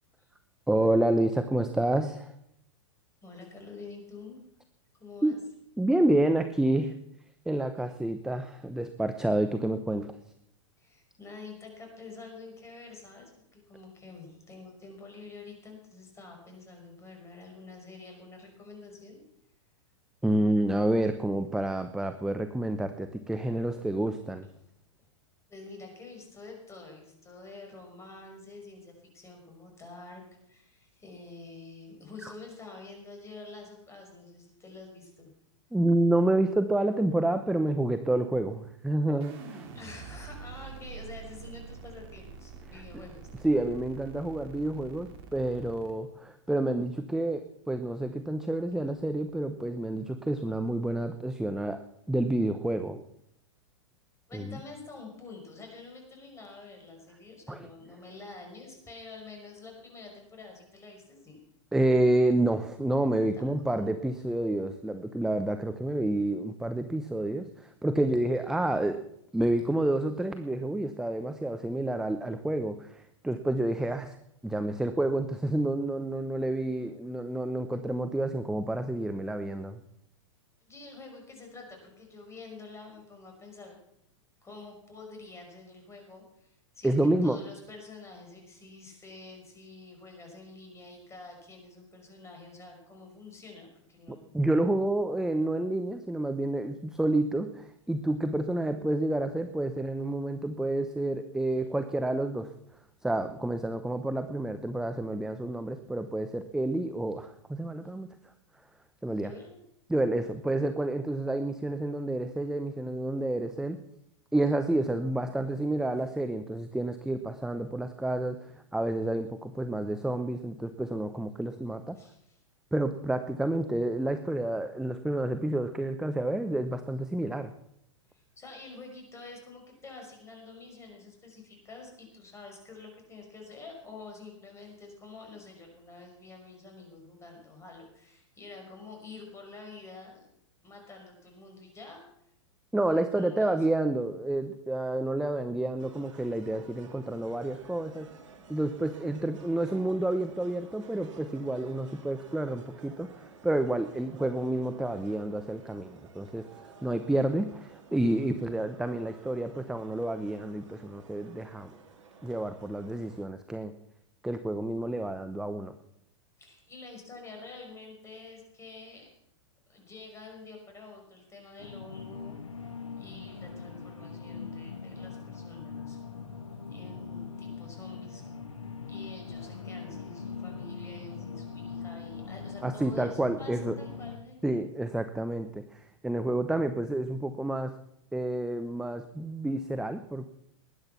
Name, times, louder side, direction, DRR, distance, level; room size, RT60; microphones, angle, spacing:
voice 1, 0.7-2.3 5.2-5.3 5.8-6.9 7.5-10.2 20.2-24.5 32.2-32.3 35.7-39.7 43.4-51.8 52.1-53.0 54.3-54.6 57.5-57.7 61.7-69.0 69.3-74.2 74.4-79.8 86.8-87.4 94.1-102.5 103.0-108.1 109.0-109.3 109.9-113.8 114.3-122.0 122.7-127.5 142.7-148.1 148.5-156.5 156.8-161.7 162.2-163.7 164.2-165.7 182.6-183.7 184.4-187.7 188.1-190.2, right 1 dB, 5° right, 9 dB, 1.0 m, -29 dB
voice 2, 3.2-4.4 4.9-5.4 10.8-19.2 25.5-35.3 39.7-43.3 54.3-61.4 63.3-63.9 80.7-83.7 84.4-86.9 87.2-94.3 109.2-109.6 114.9-116.0 121.9-122.4 128.1-140.3 140.6-142.0 142.8-143.7 166.4-169.1 169.7-172.4 172.9-176.1 176.7-178.2 178.9-184.6, left 3 dB, 15° left, 2 dB, 6.0 m, -48 dB
sound 1, 39.2-45.9, right 5 dB, 50° right, 3.5 m, -46 dB
sound 2, 145.8-163.3, right 5 dB, 70° right, 2.5 m, -52 dB
sound 3, 171.6-184.2, left 5 dB, 80° left, 2.1 m, -41 dB
20.0 x 10.5 x 5.9 m, 0.74 s
hypercardioid pair, 105°, 16 cm